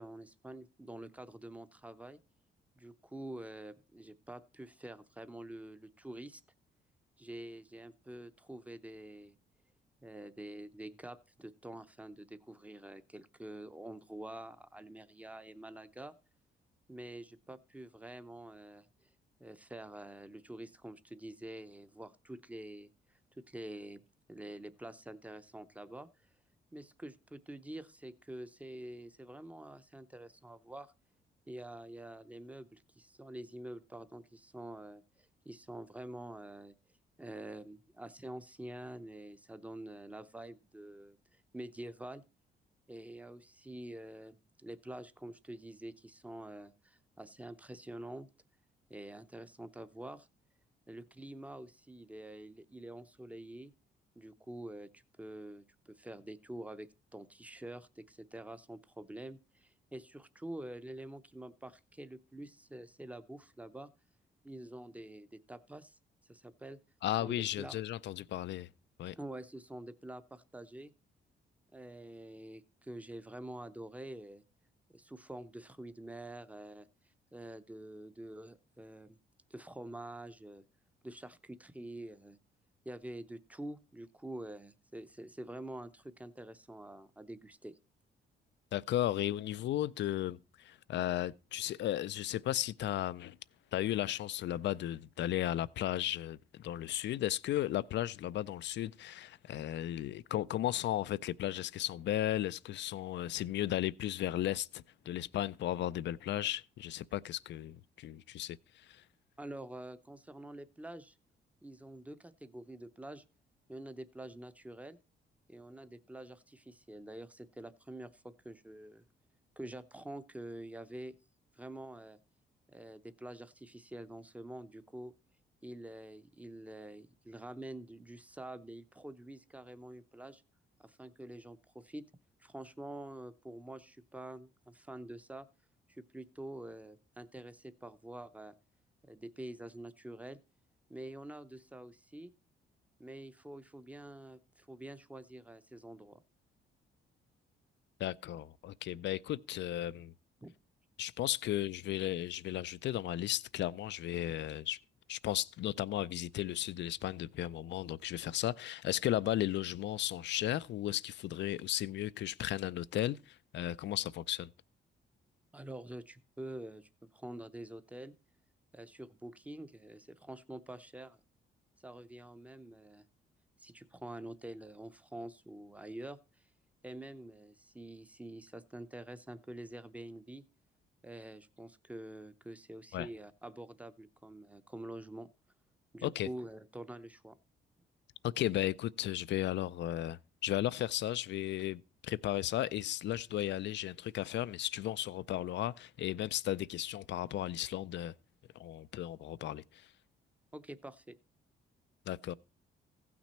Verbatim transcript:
en Espagne dans le cadre de mon travail. Du coup, euh, j'ai pas pu faire vraiment le, le touriste. J'ai, j'ai un peu trouvé des, euh, des, des gaps de temps afin de découvrir euh, quelques endroits, Almeria et Malaga, mais j'ai pas pu vraiment euh, euh, faire euh, le touriste comme je te disais et voir toutes les toutes les, les, les places intéressantes là-bas. Mais ce que je peux te dire, c'est que c'est c'est vraiment assez intéressant à voir. Il y a, il y a les meubles qui sont les immeubles pardon qui sont euh, qui sont vraiment euh, euh, assez anciens et ça donne euh, la vibe de médiévale. Et il y a aussi euh, les plages, comme je te disais, qui sont euh, assez impressionnantes et intéressantes à voir. Le climat aussi, il est, il est, il est ensoleillé. Du coup, euh, tu peux, tu peux faire des tours avec ton t-shirt, et cetera, sans problème. Et surtout, euh, l'élément qui m'a marqué le plus, euh, c'est la bouffe là-bas. Ils ont des, des tapas, ça s'appelle. Ce Ah sont oui, des j'ai plats. déjà entendu parler. Oui. Ouais, ce sont des plats partagés et que j'ai vraiment adoré, euh, sous forme de fruits de mer, euh, euh, de, de, euh, de fromage, euh, de charcuterie. euh, Il y avait de tout. Du coup, euh, c'est c'est- c'est vraiment un truc intéressant à, à déguster. D'accord. Et au niveau de, euh, tu sais, euh, je sais pas si t'as, t'as eu la chance là-bas de d'aller à la plage euh, dans le sud. Est-ce que la plage là-bas dans le sud, euh, com- comment sont en fait les plages? Est-ce qu'elles sont belles? Est-ce que sont, euh, c'est mieux d'aller plus vers l'est de l'Espagne pour avoir des belles plages? Je sais pas. Qu'est-ce que tu, tu sais? Alors, euh, concernant les plages, ils ont deux catégories de plages. Il y en a des plages naturelles et on a des plages artificielles. D'ailleurs, c'était la première fois que je, que j'apprends qu'il y avait vraiment euh, euh, des plages artificielles dans ce monde. Du coup, ils, euh, ils, euh, ils ramènent du, du sable et ils produisent carrément une plage afin que les gens profitent. Franchement, euh, pour moi, je suis pas un, un fan de ça. Je suis plutôt euh, intéressé par voir euh, euh, des paysages naturels. Mais on a de ça aussi. Mais il faut, il faut bien, il faut bien choisir euh, ces endroits. D'accord. Ok. Ben écoute, euh, je pense que je vais je vais l'ajouter dans ma liste. Clairement, je vais euh, je, je pense notamment à visiter le sud de l'Espagne depuis un moment, donc je vais faire ça. Est-ce que là-bas les logements sont chers ou est-ce qu'il faudrait ou c'est mieux que je prenne un hôtel? Euh, comment ça fonctionne? Alors, euh, tu peux, euh, tu peux prendre des hôtels euh, sur Booking. Euh, c'est franchement pas cher. Ça revient au même euh, si tu prends un hôtel euh, en France ou ailleurs. Et même euh, si, si ça t'intéresse un peu les Airbnb, euh, je pense que, que c'est Ouais. aussi euh, abordable comme, euh, comme logement. Du Ok. coup, tu en as le choix. Ok. Ben écoute, je vais alors euh, je vais alors faire ça. Je vais préparer ça et s- là je dois y aller. J'ai un truc à faire, mais si tu veux on se reparlera et même si t'as des questions par rapport à l'Islande, euh, on peut en reparler. Ok, parfait. D'accord.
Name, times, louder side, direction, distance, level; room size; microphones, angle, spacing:
voice 1, 0.0-2.2 2.8-6.4 7.2-9.4 10.0-16.1 16.9-18.9 19.4-22.9 23.4-24.0 24.3-26.1 26.7-30.9 31.5-36.7 37.2-41.2 41.5-42.2 42.9-48.3 48.9-50.3 50.9-53.7 54.2-63.9 64.4-66.0 66.3-66.8 67.2-67.8 69.2-70.9 71.7-74.4 74.9-76.9 77.3-79.2 79.5-80.6 81.0-82.4 82.8-87.8 109.4-111.2 111.6-113.2 113.7-115.0 115.5-119.1 119.6-121.2 121.5-122.2 122.7-125.1 125.6-130.4 130.8-132.0 132.4-135.5 135.9-138.5 139.0-140.4 140.9-142.3 143.0-146.2 150.4-150.5 165.5-168.1 168.7-171.2 171.8-173.1 173.6-176.2 176.8-180.4 181.0-185.3 185.9-187.4 200.5-201.2, right 1 dB, 5° right, 0.7 m, -47 dB
voice 2, 67.0-68.7 69.0-69.2 88.7-93.4 93.7-108.6 108.9-109.0 148.0-150.1 151.0-154.8 155.1-164.5 182.9-183.1 186.0-186.3 188.2-198.1 198.6-199.9 202.1-202.3, left 13 dB, 65° left, 0.4 m, -35 dB
15.0 x 6.1 x 4.2 m
cardioid pair, 90°, 20 cm